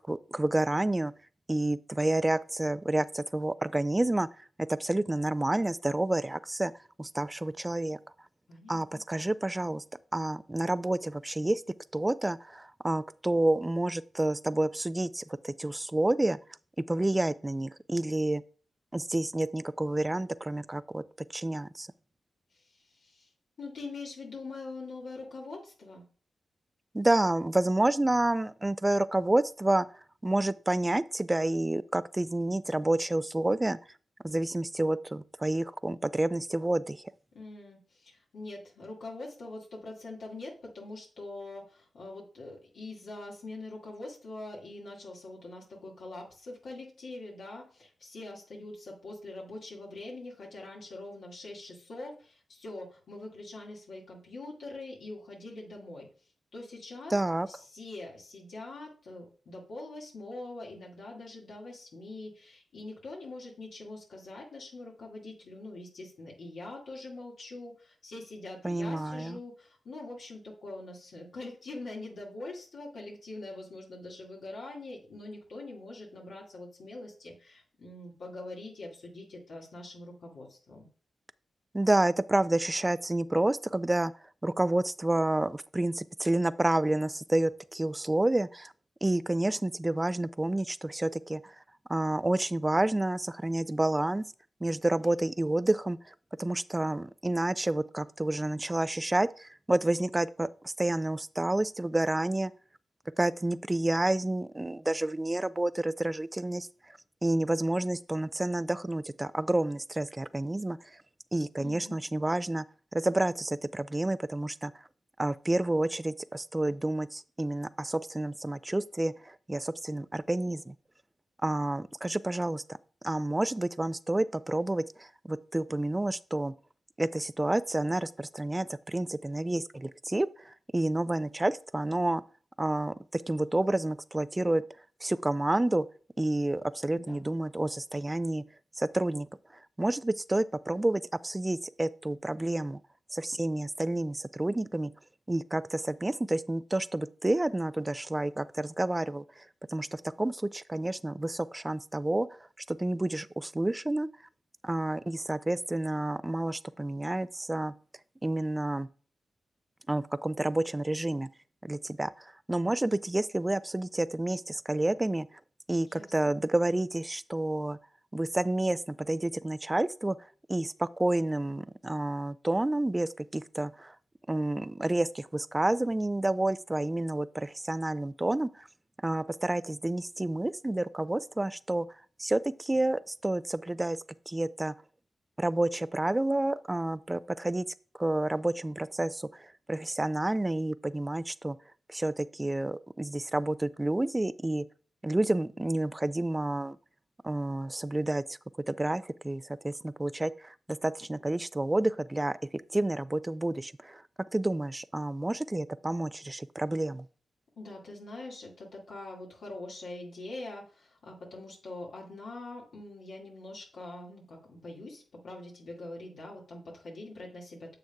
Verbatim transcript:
к к выгоранию, и твоя реакция, реакция твоего организма- это абсолютно нормальная, здоровая реакция уставшего человека. Мгм. А подскажи, пожалуйста, а на работе вообще есть ли кто-то, а, кто может, э, с тобой обсудить вот эти условия и повлиять на них? Или здесь нет никакого варианта, кроме как вот подчиняться? Ну, ты имеешь в виду моё новое руководство? Да, возможно, м, твое руководство может понять тебя и как-то изменить рабочие условия в зависимости от твоих, м, потребностей в отдыхе. М, нет, руководства вот сто процентов нет, потому что, а, вот, э, из-за смены руководства и начался вот у нас такой коллапс в коллективе, да. Все остаются после рабочего времени, хотя раньше ровно в шесть часов всё, мы выключали свои компьютеры и уходили домой. То сейчас Так. все сидят, э, до полвосьмого, иногда даже до восьми, и никто не может ничего сказать нашему руководителю. Ну, естественно, и я тоже молчу. Все сидят, и я Понимаю. сижу. Ну, в общем, такое у нас, э, коллективное недовольство, коллективное, возможно, даже выгорание, но никто не может набраться вот смелости, м, поговорить и обсудить это с нашим руководством. Да, это правда ощущается непросто, когда руководство, в принципе, целенаправленно создает такие условия. И, конечно, тебе важно помнить, что всё-таки, а, очень важно сохранять баланс между работой и отдыхом, потому что иначе, вот как ты уже начала ощущать, вот возникает по постоянная усталость, выгорание, какая-то неприязнь, м, даже вне работы, раздражительность и невозможность полноценно отдохнуть. Это огромный стресс для организма. И, конечно, Мгм. очень важно разобраться с этой проблемой, потому что, а, в первую очередь стоит думать именно о собственном самочувствии и о собственном организме. А, скажи, пожалуйста, а может быть, вам стоит попробовать вот ты упомянула, что эта ситуация, она распространяется, в принципе, на весь коллектив, и новое начальство, оно, а, таким вот образом эксплуатирует всю команду и абсолютно не Да. думает о состоянии сотрудников. Может быть, стоит попробовать обсудить эту проблему со всеми остальными сотрудниками и как-то совместно, то есть не то чтобы ты одна туда шла и как-то разговаривала, потому что в таком случае, конечно, высок шанс того, что ты не будешь услышана, а, и, соответственно, мало что поменяется именно, а, в каком-то рабочем режиме для тебя. Но, может быть, если вы обсудите это вместе с коллегами и как-то Ясно. договоритесь, что вы совместно подойдете к начальству и спокойным, а, тоном, без каких-то, м, резких высказываний недовольства, а именно вот профессиональным тоном, а, постарайтесь донести мысль до руководства, что всё-таки стоит соблюдать какие-то рабочие правила, а, п подходить к рабочему процессу профессионально и понимать, что всё-таки здесь работают люди, и людям необходимо, а, соблюдать какой-то график и, соответственно, получать достаточное количество отдыха для эффективной работы в будущем. Как ты думаешь, а может ли это помочь решить проблему? Да, ты знаешь, это такая вот хорошая идея, а, потому что одна, м, я немножко, ну как, боюсь, по правде тебе говорить, да, вот там подходить, брать на себя т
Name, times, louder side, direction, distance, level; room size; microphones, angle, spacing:
voice 1, 0.1-1.1 1.5-4.3 4.6-6.7 7.0-8.0 8.7-9.8 10.1-11.6 11.9-16.4 16.9-18.4 18.9-21.0 21.3-21.9 26.9-29.9 30.2-33.8 34.2-37.1 57.1-57.5 68.6-69.4 81.7-84.1 84.4-88.7 89.0-91.6 91.9-94.2 94.6-102.5 103.2-110.8 111.3-112.6 112.9-114.7 115.2-120.7 121.4-122.6 123.0-126.5 127.0-132.2 132.6-134.6 135.0-135.9 136.2-138.4 138.8-139.3 139.8-142.8 143.1-144.9 145.3-152.3 152.7-154.1 154.6-157.7 158.2-158.9 159.9-161.3 161.6-165.4 165.7-167.8 168.1-170.2 170.5-173.9 174.3-178.7 179.0-181.9 182.2-184.0 184.3-184.7 185.4-187.7 188.0-191.6 191.9-194.6 195.0-196.8 197.2-198.4 198.7-202.4 202.7-204.0 204.3-207.1, right 1 dB, 20° right, 0.4 m, -29 dB
voice 2, 8.5-9.0 22.5-23.3 23.6-26.0 37.3-56.1 56.5-57.2 57.5-80.9 95.0-95.2 111.6-112.0 136.9-137.3 165.8-166.3 207.6-217.7, left 2 dB, 80° left, 2.0 m, -44 dB
9.1 x 7.0 x 2.3 m
cardioid pair, 50°, 0 cm